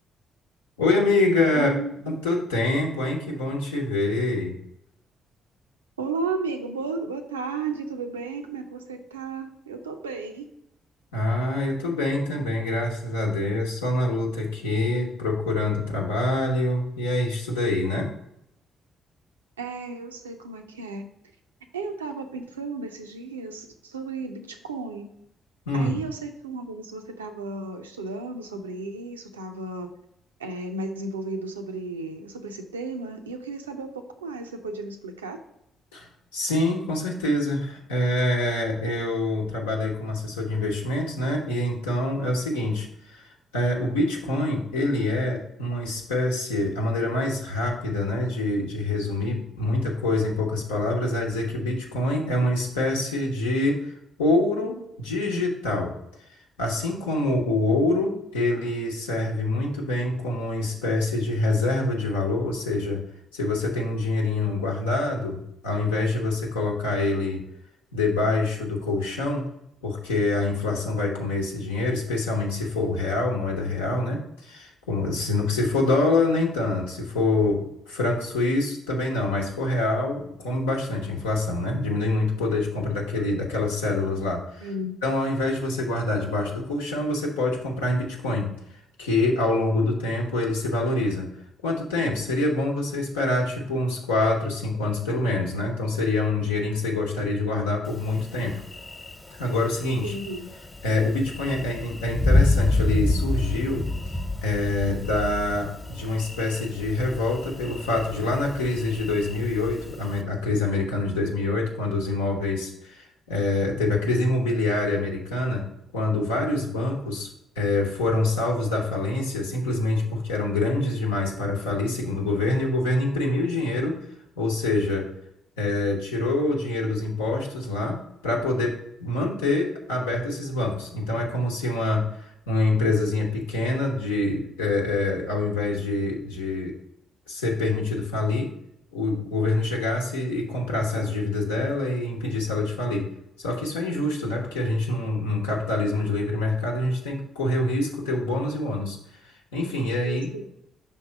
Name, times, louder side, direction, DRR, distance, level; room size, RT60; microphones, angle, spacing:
voice 1, 0.8-1.7 2.0-4.5 11.1-18.1 25.7-25.9 35.9-36.1 36.3-55.9 56.6-63.0 63.3-67.4 67.9-69.5 69.8-84.7 85.0-88.5 89.0-91.3 91.6-98.5 99.3-100.1 100.8-103.8 104.4-115.6 115.9-117.3 117.6-124.0 124.4-125.0 125.6-127.9 128.2-136.7 137.3-138.5 138.9-143.1 143.4-149.0 149.5-150.3, left 2 dB, 80° left, -1 dB, 1.0 m, -25 dB
voice 2, 1.5-2.0 6.0-10.5 19.6-21.1 21.7-25.1 25.7-29.9 30.4-35.4 84.6-85.0 100.0-100.5 150.0-150.4, right 3 dB, 85° right, 6 dB, 0.5 m, -34 dB
Thunder, 97.9-110.2, left 2 dB, 20° left, 1.1 m, -28 dB
5.9 x 3.6 x 5.1 m, 0.79 s
figure-of-eight pair, 40°, 0 cm